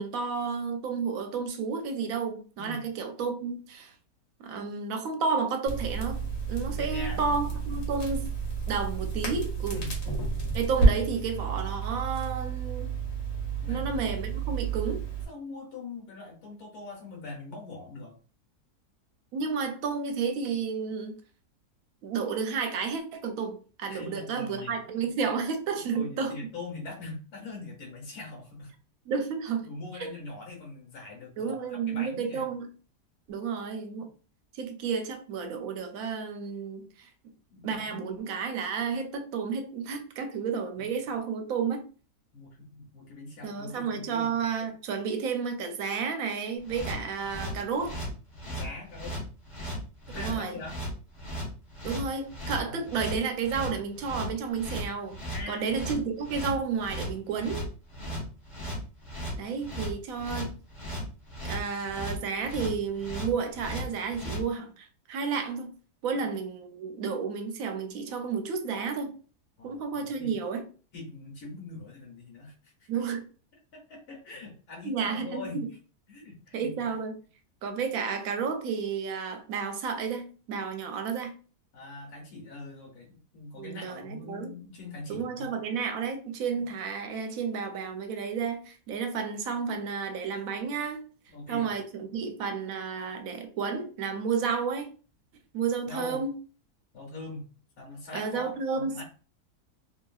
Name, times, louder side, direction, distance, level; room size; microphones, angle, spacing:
voice 1, 0.0-3.9 4.4-6.2 6.5-8.3 8.7-9.8 10.5-12.9 13.7-15.0 19.3-21.1 22.0-26.3 29.1-29.7 30.0-30.1 31.4-32.7 33.3-34.1 34.5-37.1 37.6-41.9 43.4-48.0 50.1-50.6 51.8-55.2 55.5-57.7 59.4-60.5 61.4-65.7 66.0-69.1 69.6-70.6 72.9-73.3 74.8-75.5 76.5-77.1 77.6-81.3 83.6-84.6 85.1-91.1 91.5-94.9 95.5-96.3 98.1-99.0, right 5 dB, 70° right, 0.9 m, -31 dB
Crackle, 5.7-15.2, right 4 dB, 60° left, 1.2 m, -30 dB
voice 2, 6.6-7.5 9.7-10.0 13.6-13.9 15.3-18.1 23.9-25.1 25.9-28.7 29.6-32.5 37.5-38.0 40.8-40.9 42.3-44.5 48.5-49.2 50.1-50.8 52.7-52.8 55.3-55.9 58.0-58.3 66.1-66.3 69.6-70.3 70.9-72.5 72.8-72.9 73.7-75.6 76.1-76.9 81.7-85.5 86.6-86.7 91.3-91.7 95.9-96.2 96.9-97.4 97.8-99.0, left 3 dB, 75° left, 1.4 m, -42 dB
sound 1, 46.6-64.4, equal, 25° left, 1.1 m, -36 dB
2.9 x 2.6 x 2.3 m
omnidirectional pair, 1.7 m